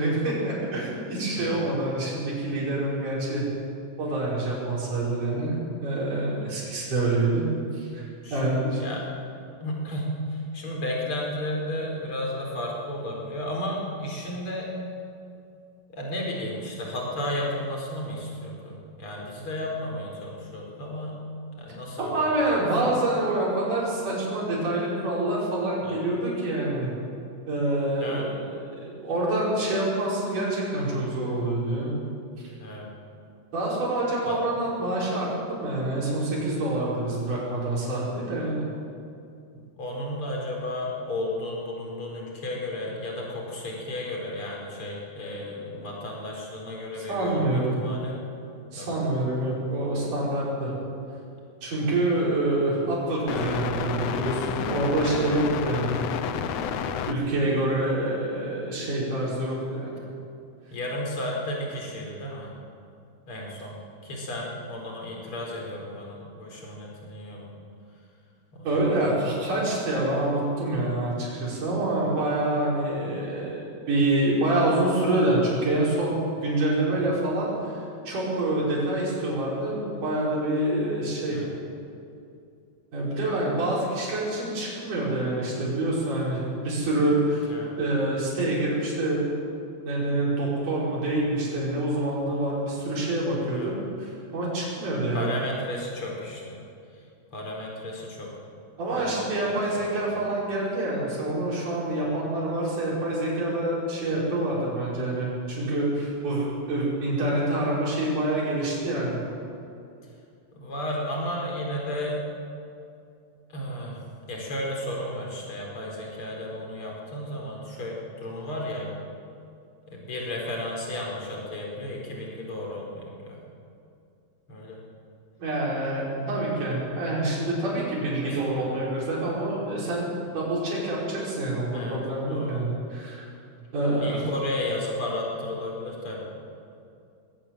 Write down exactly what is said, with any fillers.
Hiç şey olmadan şimdiki liderim gerçi o da aynı Japon sayılır yani. Ee, eskisi de öyleydi. Ş- Yani Ya şimdi beklentilerinde biraz da farklı olabiliyor ama işinde ya ne bileyim işte hata yapılmasını mı istiyordu? Yani biz de yapmamaya çalışıyorduk ama yani nasıl bir ama abi yani bazen o o kadar saçma detaylı kurallar falan evet, geliyordu ki yani. evet, Ee, oradan şey yapması gerçekten çok zor oluyordu ya. evet. Daha sonra acaba A- oradan maaşı arttı mı yani? En son sekiz dolardı biz bırakmadan saati de yani. Onun da acaba olduğun bulunduğun ülkeye göre ya da kokusekiye göre yani şey e, vatandaşlığına göre veriyor olma Sanmıyorum. ihtimali yok. Sanmıyorum, yok. O standarttı. Çünkü e, Upwork üzerinden yapıyoruz. Orada şey yoktu yani. Ülkeye göre e, şey tarzı yoktu yani. Yarım saatte bir kişiydi değil mi? En son. Ki sen ona itiraz ediyorum ben başımın etini yiyorum. O Öyle zaman ka- kaçtı ya, ben unuttum yani açıkçası, ama yani bayağı hani e, bir bayağı uzun süreden, çünkü en son güncellemeyle falan çok e, detay istiyorlardı. Bayağı da bir e, şey. evet, Ya bir de yani bazı kişiler için çıkmıyor da yani, işte biliyorsun hani bir sürü evet, e, siteye girip işte ne denir, doktor mu değil mi, işte ne uzmanlığı var, bir sürü şeye bakıyordu ama çıkmıyordu yani. parametresi çok işte. Parametresi çok. Ama şimdi Ee, yapay zeka falan geldi yani, mesela onu şu an yapanlar varsa yapay zekayla şey yapıyorlardır bence hani, çünkü bu e, interneti arama şeyi bayağı gelişti yani. Var ama yine de Ee, ya şöyle sorun var işte yapay zeka ile onu yaptığın zaman şöyle durum var ya e, bir referansı yanlış atayabiliyor, iki bilgi doğru olmayabiliyor. Öyle. Ee, tabii ki yani. Ee, şimdi tabii ki bilgi doğru olmayabilir. Zaten bunu e, sen double check yapacaksın yani, onda Evet, problem yok doğru. yani. Ee, İlk oraya yazıp arattırılabilir tabii.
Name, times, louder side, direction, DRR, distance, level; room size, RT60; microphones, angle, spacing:
voice 1, 0.0-3.4 4.0-5.6 5.8-7.4 7.7-8.8 22.0-26.9 27.5-31.9 33.5-38.6 45.2-45.8 47.0-47.7 48.7-50.7 51.6-56.0 57.1-60.0 68.7-81.4 82.9-87.5 87.8-89.3 89.8-93.7 94.0-95.4 98.8-109.2 125.4-133.3 133.7-134.2, right 1 dB, 60° right, -6 dB, 7.0 m, -26 dB
voice 2, 1.3-1.6 8.2-9.1 9.6-14.7 15.9-21.2 21.6-22.5 22.9-23.0 25.8-26.0 28.0-28.3 32.6-32.9 34.3-34.4 39.5-48.2 48.7-48.9 60.7-62.5 63.3-63.8 64.0-67.5 68.5-68.8 81.3-81.5 87.5-87.7 93.5-93.7 95.1-96.6 97.3-98.3 98.9-100.1 110.5-112.2 113.5-114.0 114.3-118.9 119.8-123.4 124.5-124.8 128.2-128.7 131.7-132.0 132.3-132.5 134.0-136.2, left 1 dB, 35° left, -1 dB, 5.0 m, -33 dB
sound 1, 51.8-57.1, left 8 dB, 85° left, 1.4 m, -31 dB
21.0 x 17.5 x 7.6 m, 2.5 s
omnidirectional pair, 4.2 m